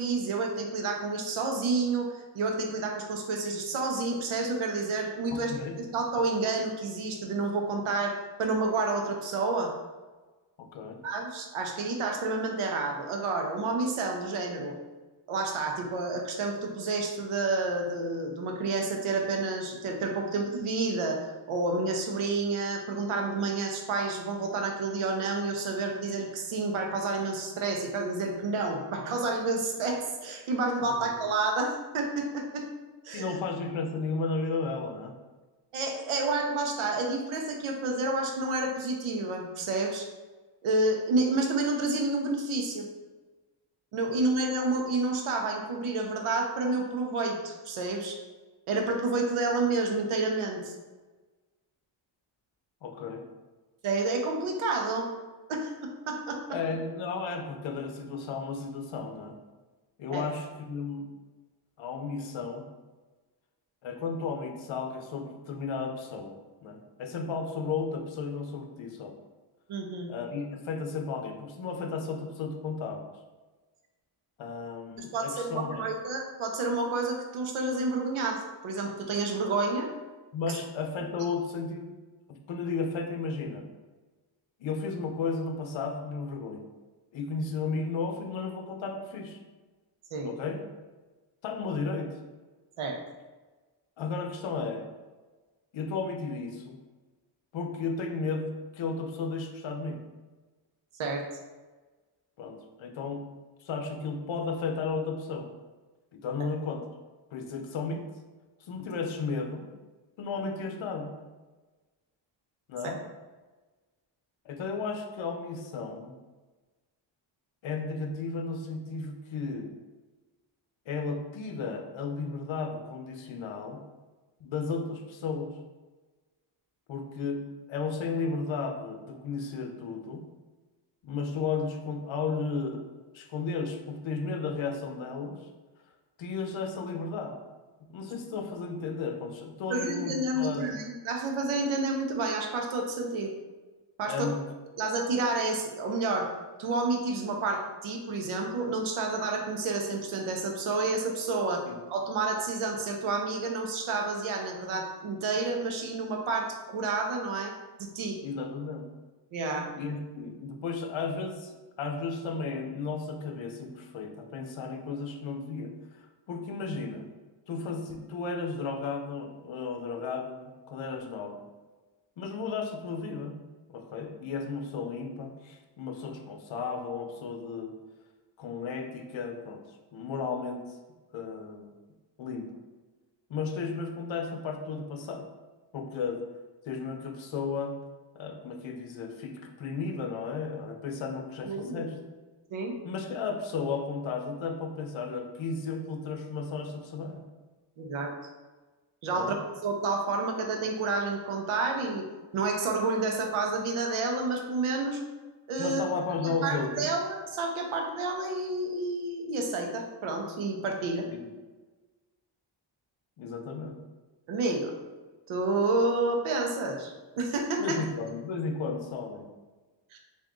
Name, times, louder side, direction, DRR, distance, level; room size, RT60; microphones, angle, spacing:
voice 1, 0.0-9.7 11.0-14.7 15.3-21.2 21.5-32.7 33.0-33.4 35.7-40.1 40.6-42.9 43.9-48.2 48.7-50.7 53.8-55.1 55.5-56.4 60.1-60.3 69.7-70.1 75.1-79.9 90.1-90.3 92.8-93.0 101.0-101.2 112.8-112.9 139.7-143.3 144.0-144.3 144.8-146.3 146.6-157.5 157.8-158.2 159.3-159.7 191.4-191.9 192.5-192.7 197.8-198.1 199.0-199.4 199.6-202.0 202.3-205.0 205.5-205.8 206.2-211.1 214.3-214.7 215.3-217.8 219.9-220.0, right 3 dB, 85° right, 2 dB, 0.7 m, -29 dB
voice 2, 5.3-5.8 10.6-11.0 30.9-31.3 33.1-35.1 44.1-44.2 52.8-53.2 56.5-59.4 60.0-61.1 61.8-62.7 63.8-69.2 70.1-73.1 74.4-75.8 80.3-81.9 82.3-83.7 84.6-86.7 87.1-89.4 90.2-90.6 91.4-92.2 94.0-94.9 95.7-96.8 97.5-100.0 102.4-103.3 103.6-105.5 106.1-106.9 107.3-108.0 108.6-109.7 110.2-111.1 112.7-113.0 114.5-116.2 117.6-119.7 120.9-123.8 124.4-125.5 126.9-130.3 131.0-132.9 133.1-135.5 136.2-137.3 137.9-140.7 144.0-144.4 151.7-151.8 158.2-158.9 159.8-165.7 166.0-167.1 167.5-171.4 172.2-173.3 173.7-177.8 178.4-179.6 179.9-180.8 181.1-181.7 182.2-182.5 183.3-185.3 185.7-186.2 186.7-187.8 188.1-191.9 192.8-197.2 199.1-199.4 205.6-206.9 211.2-211.3 213.2-213.8 217.6-219.3, left 4 dB, 70° left, 4 dB, 0.6 m, -34 dB
3.6 x 2.6 x 3.6 m, 1.3 s
wide cardioid pair, 140°, 48 cm